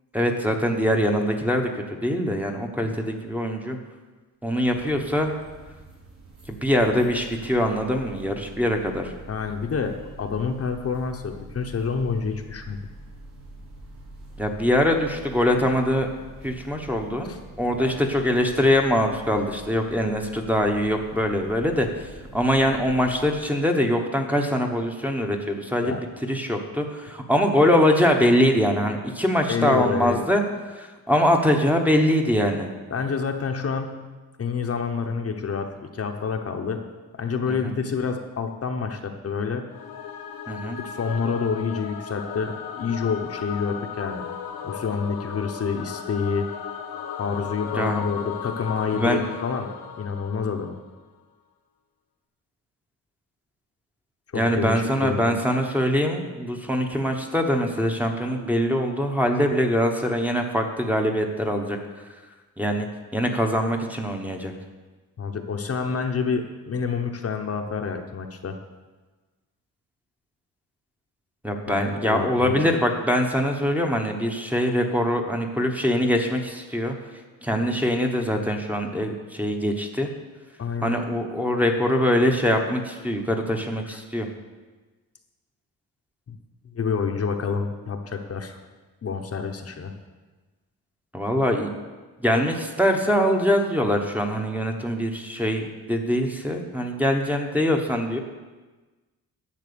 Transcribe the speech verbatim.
Evet, zaten diğer yanındakiler de kötü değil de yani o kalitedeki bir oyuncu onu yapıyorsa ki bir yerde bir iş bitiyor, anladın mı? Yarış bir yere kadar. Yani bir de adamın performansı bütün sezon boyunca hiç düşmedi. Ya bir ara düştü, gol atamadı, iki üç maç oldu. Orada işte çok eleştiriye maruz kaldı, işte yok En-Nesyri daha iyi, yok böyle böyle de. Ama yani o maçlar içinde de yoktan kaç tane pozisyon üretiyordu. Sadece bitiriş yoktu. Ama gol olacağı belliydi yani. Hani iki maç daha Belliydi, evet. olmazdı ama atacağı belliydi yani. Bence zaten şu an en iyi zamanlarını geçiriyor, artık iki haftada kaldı. Bence Hı böyle hı. vitesi biraz alttan başlattı böyle. Hı hı. Artık sonlara doğru iyice yükseltti. İyice o şeyi gördük yani. Osimhen'deki hırsı, isteği, arzuyu falan Ya gördük. Takıma ben aidiyeti falan. İnanılmaz adam. Çok yani ben değişik bir sana ben oyuncu. sana söyleyeyim, bu son iki maçta da mesela şampiyonluk belli oldu halde bile Galatasaray yine farklı galibiyetler alacak. Yani yine kazanmak için oynayacak. Ancak Osimhen bence bir minimum üç tane daha atar ya iki maçta. Ya ben, ya Öyle diyeyim. olabilir, bak ben sana söylüyorum, hani bir şey rekoru, hani kulüp şeyini geçmek istiyor. Kendi şeyini de zaten şu an e, şeyi geçti. Hani Aynen. o, o rekoru böyle şey yapmak istiyor, yukarı taşımak istiyor. İyi bir oyuncu, bakalım yapacaklar bonservis işini. Vallahi gelmek isterse alacağız diyorlar şu an, hani yönetim bir şey de değilse, hani geleceğim diyorsan diyor.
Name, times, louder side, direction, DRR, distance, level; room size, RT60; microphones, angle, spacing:
voice 1, 0.1-3.8 4.4-5.3 6.5-9.1 14.4-16.1 16.4-17.3 17.6-26.0 26.2-30.4 30.7-32.7 37.5-37.7 40.5-40.8 47.7-48.0 48.9-49.2 54.3-61.8 62.6-64.5 71.4-76.9 77.4-80.1 80.8-84.3 91.1-91.7 92.2-98.2, equal, 5° right, 1 dB, 1.0 m, -23 dB
sound 1, 4.6-23.3, right 1 dB, 50° right, 4.6 m, -45 dB
voice 2, 9.3-12.8 17.2-17.4 17.7-17.9 25.8-26.0 29.5-30.2 32.9-34.0 34.4-36.8 37.1-39.7 40.8-44.2 44.6-46.5 47.2-49.7 50.0-50.8 54.3-55.3 65.2-68.6 71.7-72.6 80.6-81.0 83.9-84.0 86.3-86.4 86.7-88.6 89.0-89.9, left 5 dB, 40° left, 4 dB, 0.9 m, -28 dB
Singing / Musical instrument, 39.7-51.0, left 8 dB, 85° left, 1.5 m, -36 dB
11.0 x 7.5 x 6.8 m, 1.3 s
wide cardioid pair, 155°, 36 cm